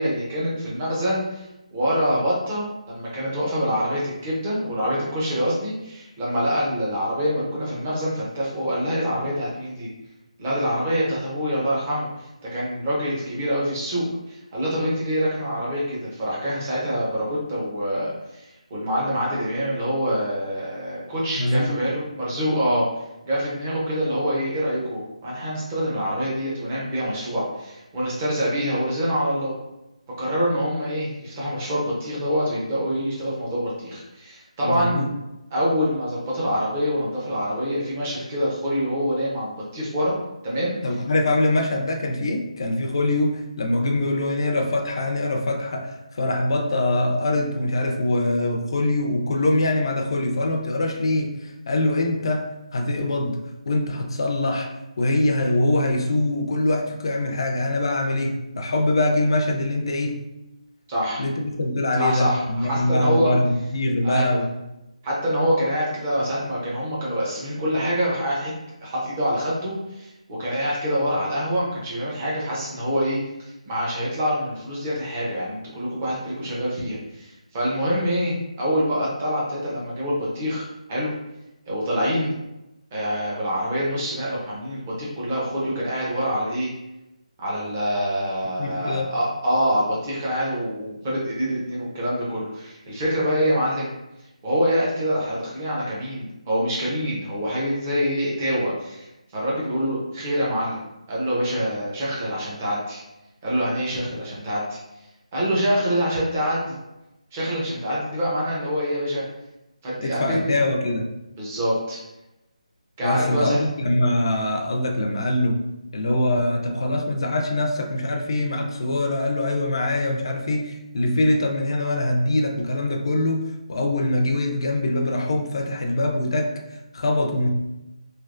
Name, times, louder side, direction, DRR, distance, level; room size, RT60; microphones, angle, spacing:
voice 1, 0.0-1.4 1.7-9.9 10.4-12.1 12.4-22.9 23.2-29.5 30.2-35.0 35.5-40.2 40.4-40.8 60.9-61.2 61.9-63.3 64.0-64.3 65.0-68.5 68.8-73.2 73.7-81.1 81.7-82.3 82.9-86.7 87.4-93.9 94.4-103.0 103.4-104.8 105.3-106.8 107.3-109.3 109.8-110.6 111.4-112.0 113.0-113.6, equal, 20° right, -6 dB, 0.7 m, -25 dB
voice 2, 21.4-21.8 34.6-35.1 40.8-52.5 52.7-53.4 53.6-54.7 55.0-60.2 61.2-64.5 88.6-89.1 110.0-111.1 113.0-115.6 115.9-127.5, left 1 dB, 40° left, 3 dB, 0.4 m, -23 dB
3.3 x 2.8 x 2.5 m, 0.94 s
figure-of-eight pair, 170°, 4 cm